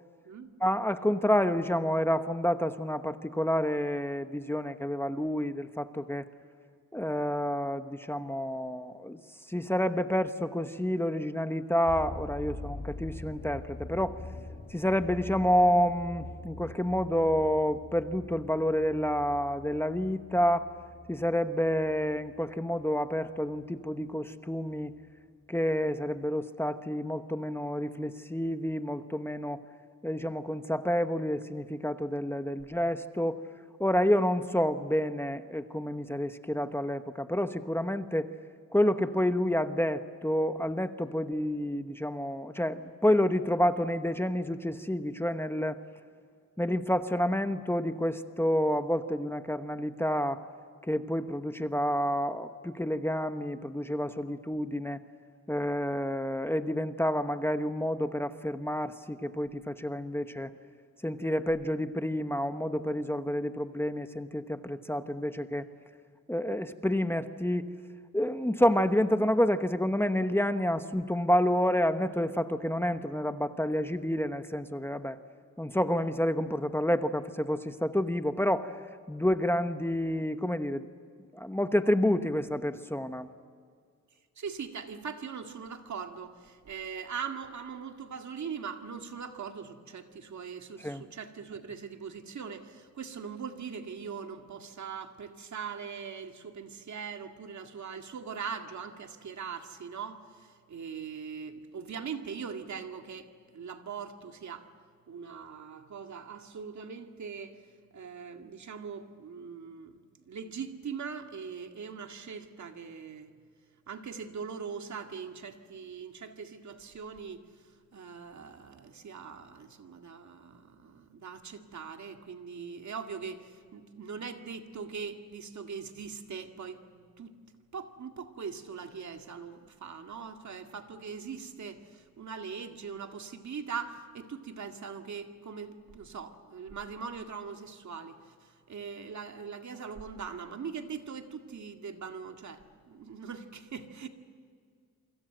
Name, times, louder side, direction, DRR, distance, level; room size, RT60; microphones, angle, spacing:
voice 1, 0.6-6.3 6.9-9.2 9.5-14.2 14.7-20.7 21.1-24.9 25.5-29.6 30.0-33.4 33.8-38.3 38.7-45.8 46.6-50.4 50.9-55.0 55.5-60.5 61.0-65.7 66.3-67.6 68.1-75.2 75.6-78.7 79.1-80.8 81.3-83.3 90.8-91.0, equal, 10° left, 9 dB, 1.1 m, -29 dB
sound 1, 11.9-24.1 24.7-25.1 25.7-25.8 26.1-26.2, left 2 dB, 30° left, 2.9 m, -44 dB
voice 2, 84.4-104.7 105.1-107.6 107.9-109.9 110.3-113.3 113.9-117.4 117.9-127.3 127.7-144.1, right 6 dB, 70° right, 5 dB, 2.1 m, -41 dB
28.0 x 25.0 x 7.9 m, 2.1 s
wide cardioid pair, 115°, 30 cm